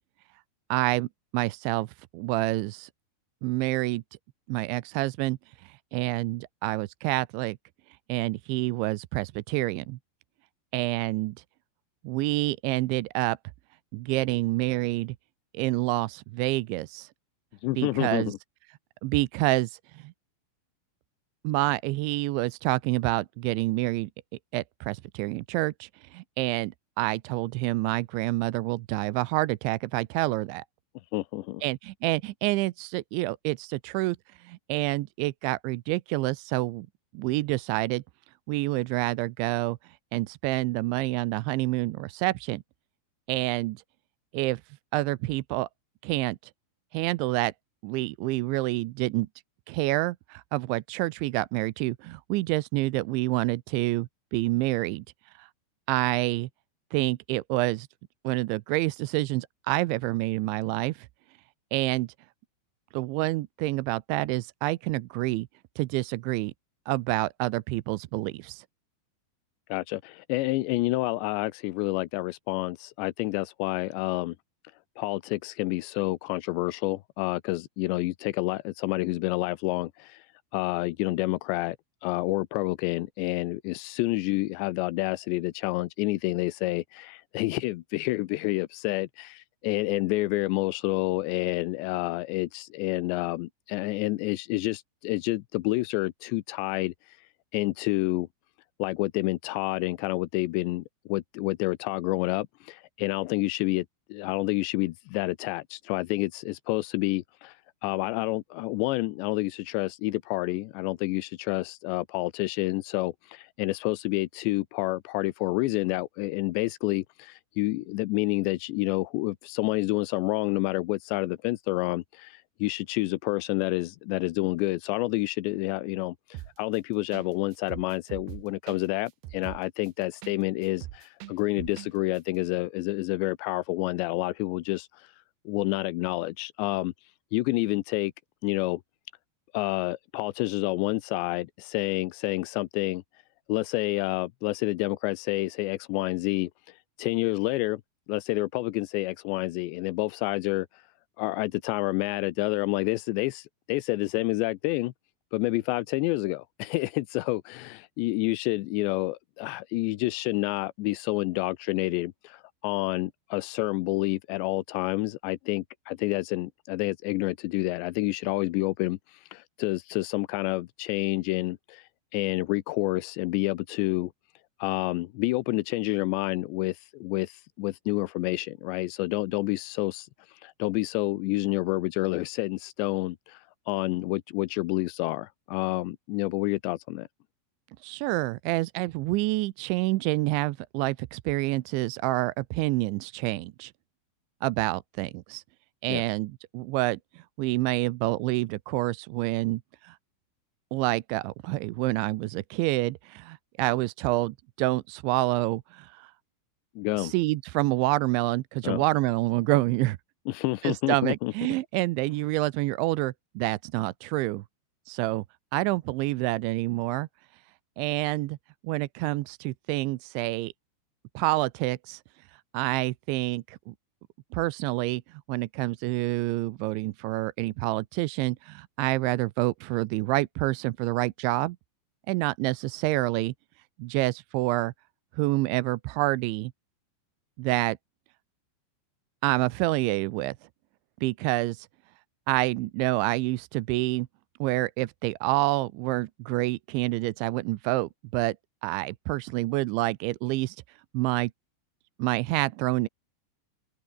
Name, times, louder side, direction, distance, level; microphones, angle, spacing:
voice 1, 0.7-1.1 1.3-1.9 2.1-2.9 3.4-4.0 4.5-7.6 8.1-10.0 10.7-11.4 12.0-13.4 13.9-15.2 15.5-17.1 17.8-18.3 19.0-20.1 21.4-24.1 24.5-30.6 31.6-34.2 34.4-36.9 37.1-38.0 38.5-39.8 40.1-42.6 43.3-43.8 44.3-44.6 44.9-45.7 46.0-46.4 46.9-47.5 47.8-49.3 49.7-55.0 55.4-55.5 55.9-56.5 56.9-57.9 58.2-61.1 61.7-62.1 62.9-65.5 65.8-66.5 66.9-68.6 187.8-193.7 194.4-195.4 195.8-200.0 200.7-206.1 207.0-210.0 210.6-214.4 214.9-215.2 215.5-217.1 217.8-218.4 218.6-220.5 221.2-222.0 222.5-223.7 224.3-231.6 232.1-233.3 233.8-234.7 235.2-236.5 237.4-237.8 239.2-240.4 241.0-241.7 242.3-244.1 244.4-248.4 248.6-250.6 250.9-251.3 252.0-252.9, right 20 dB, 90° right, 3.0 m, -28 dB
voice 2, 17.6-18.4 31.1-31.6 69.7-74.4 75.0-80.3 80.5-81.8 82.0-97.3 97.5-98.3 98.8-135.2 135.5-138.1 138.4-138.8 139.5-143.0 143.5-147.8 148.1-150.8 151.2-154.9 155.3-174.1 174.6-187.1 195.9-196.0 206.8-207.1 208.6-208.8 210.3-211.3, left 19 dB, 80° left, 2.9 m, -29 dB
sound 1, 126.3-126.8 127.1-127.3 127.5-130.4 130.6-131.9 132.1-132.2, right 16 dB, 70° right, 2.9 m, -41 dB
omnidirectional pair, 5.4 m